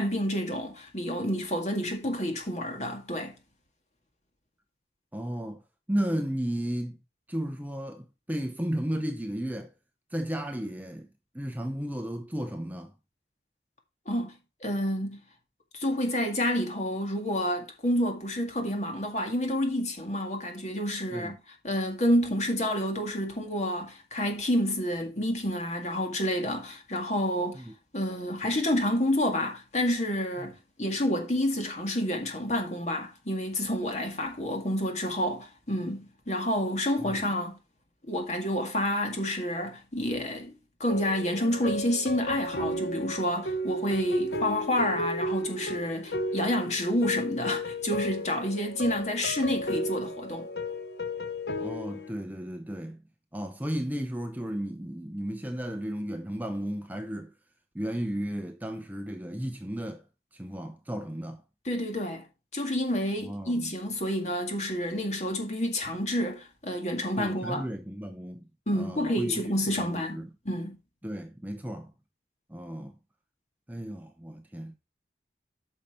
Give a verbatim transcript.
病这种理由，你否则你是不可以出门儿的。对。哦，那你就是说被封城的这几个月，在家里日常工作都做什么呢？嗯嗯，就会在家里头，如果工作不是特别忙的话，因为都是疫情嘛，我感觉就是，对，呃，跟同事交流都是通过开 Teams meeting 啊，然后之类的，然后，嗯，呃，还是正常工作吧，但是也是我第一次尝试远程办公吧，因为自从我来法国工作之后，嗯，然后生活嗯，上，我感觉我发就是也。更加延伸出了一些新的爱好，就比如说我会画画画啊，然后就是养养植物什么的，就是找一些尽量在室内可以做的活动。哦，对对对对，哦，所以那时候就是你你你们现在的这种远程办公，还是源于当时这个疫情的情况造成的。对对对，就是因为疫哦，情，所以呢，就是那个时候就必须强制呃远程办对，公了，强制远程办公，嗯，不呃，可以去公司会议不上班，能实。嗯。对，没错儿。哦，哎呦，我天！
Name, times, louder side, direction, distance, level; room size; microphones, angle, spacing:
voice 1, 0.0-3.3 14.1-14.3 14.6-15.2 15.7-21.4 21.6-27.6 27.9-37.6 38.1-40.5 40.8-50.5 61.7-62.2 62.5-67.6 68.7-70.2 70.5-70.8, equal, 40° left, 2.0 m, -29 dB
voice 2, 5.1-5.6 5.9-7.0 7.3-9.7 10.1-11.1 11.3-12.9 21.1-21.3 27.5-27.7 30.4-30.5 37.0-37.3 51.6-53.0 53.3-57.3 57.7-60.0 60.3-61.4 63.2-63.7 67.2-68.5 68.8-70.3 71.0-71.9 72.5-73.0 73.7-74.8, equal, 10° right, 0.7 m, -34 dB
sound 1, 40.9-52.1, left 1 dB, 70° left, 0.8 m, -34 dB
8.9 x 5.8 x 4.3 m
head